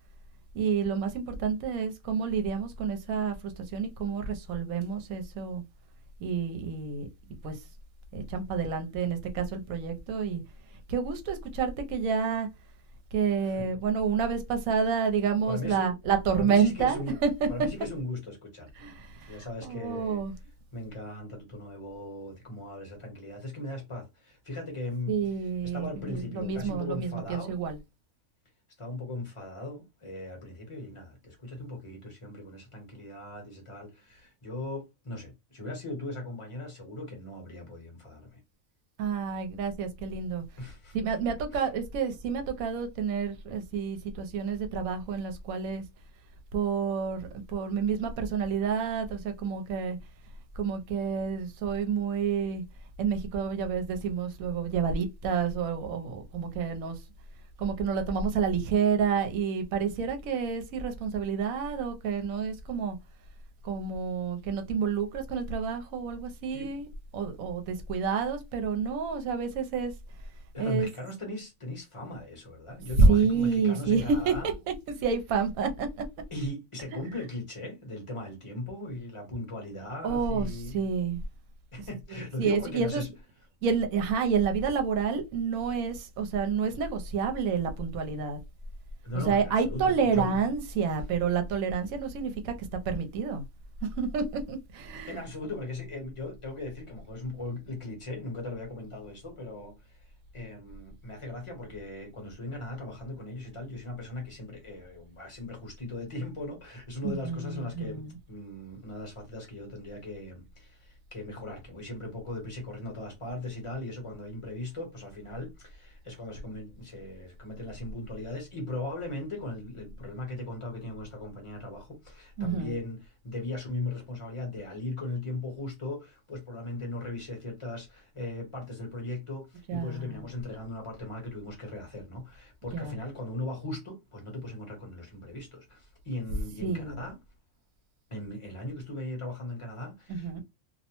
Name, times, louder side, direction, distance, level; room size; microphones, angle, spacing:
voice 1, 0.5-5.6 6.2-7.1 7.4-7.6 8.1-10.4 10.9-12.5 13.1-17.7 18.8-20.3 25.1-27.8 39.0-40.4 40.9-45.8 46.5-50.0 50.6-52.6 53.0-57.0 57.6-63.0 63.6-66.9 67.1-69.9 70.6-70.9 73.0-76.0 76.9-77.1 80.0-81.2 82.1-83.0 83.6-88.4 89.1-92.5 92.9-93.4 94.0-95.2 107.0-108.2 122.4-122.8 129.7-130.4 132.7-133.1 136.6-137.0 140.1-140.4, right 5 dB, 80° right, 1.0 m, -29 dB
voice 2, 15.5-15.9 16.4-17.2 17.5-18.8 19.2-20.2 20.7-25.4 25.7-27.6 28.8-38.4 40.6-41.0 41.5-41.7 66.5-66.7 70.5-74.5 76.3-80.8 81.7-83.1 89.0-90.3 90.9-91.0 95.1-100.1 100.3-137.2 138.1-140.4, left 2 dB, 25° left, 0.9 m, -38 dB
2.5 x 2.0 x 2.9 m
omnidirectional pair, 1.5 m